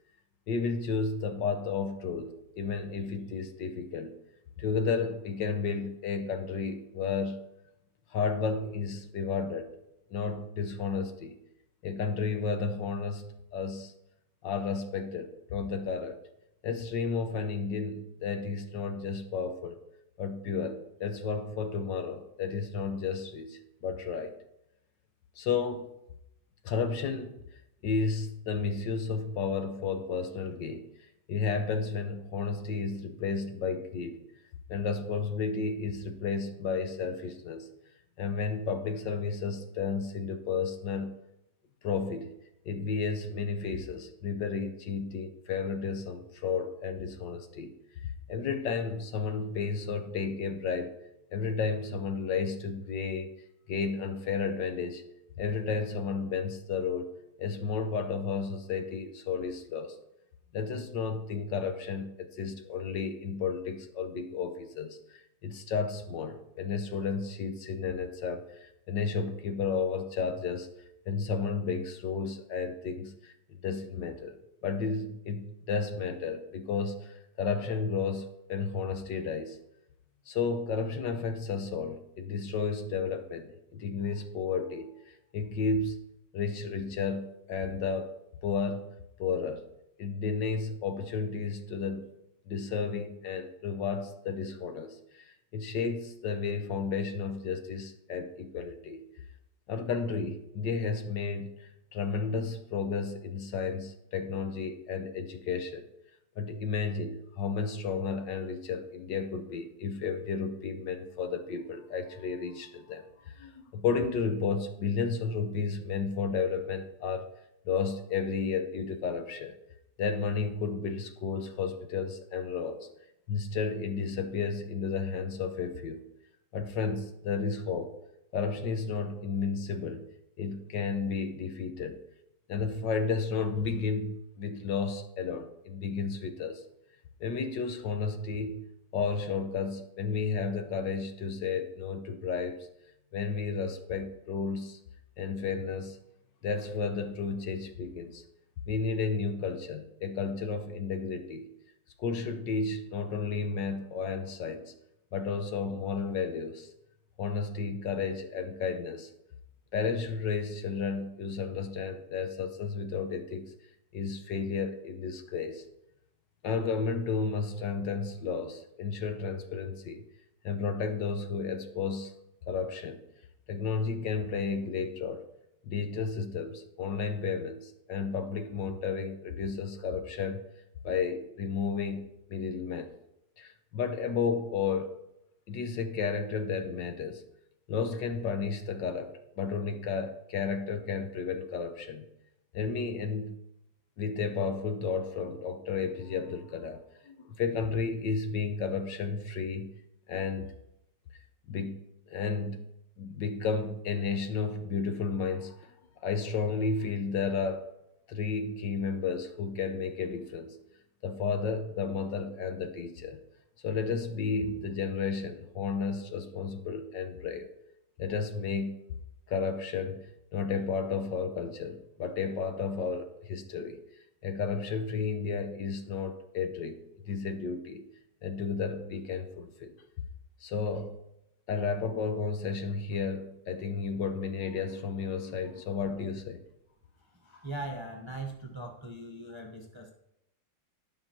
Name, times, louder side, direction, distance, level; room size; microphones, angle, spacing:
voice 1, 0.5-4.2 4.6-7.5 8.1-9.7 10.1-11.4 11.8-13.9 14.4-16.2 16.6-19.8 20.2-24.3 25.4-25.9 26.6-27.4 27.8-30.9 31.3-34.2 34.7-37.7 38.2-41.2 41.8-42.3 42.6-47.7 48.0-51.0 51.3-53.3 53.7-55.0 55.4-60.0 60.5-70.7 71.1-74.4 74.6-79.6 80.3-84.9 85.3-86.0 86.3-88.1 88.4-88.9 89.2-89.7 90.0-92.1 92.5-99.0 99.7-105.8 106.4-117.3 117.6-119.5 120.0-122.9 123.3-126.0 126.5-127.9 128.3-130.1 130.4-132.0 132.5-136.6 137.2-138.6 138.9-142.7 143.1-144.8 145.2-146.0 146.4-148.2 148.7-151.5 152.0-154.7 155.1-156.7 157.2-159.1 159.7-163.5 163.9-165.6 166.4-170.0 170.4-172.1 172.5-173.0 173.5-175.2 175.6-180.5 180.8-182.9 183.4-184.9 185.5-187.2 187.7-192.1 192.5-193.4 194.0-196.8 197.0-199.7 200.1-200.5 201.5-202.6 203.0-205.7 206.0-207.7 208.1-210.6 211.0-213.2 213.6-217.5 218.0-218.8 219.3-220.0 220.3-223.8 224.2-227.9 228.2-229.7 230.4-230.9 231.5-236.4, left 5 dB, 75° left, 1.6 m, -32 dB
voice 2, 237.2-239.9, right 2 dB, 20° right, 0.8 m, -40 dB
11.5 x 5.5 x 5.9 m
omnidirectional pair, 2.0 m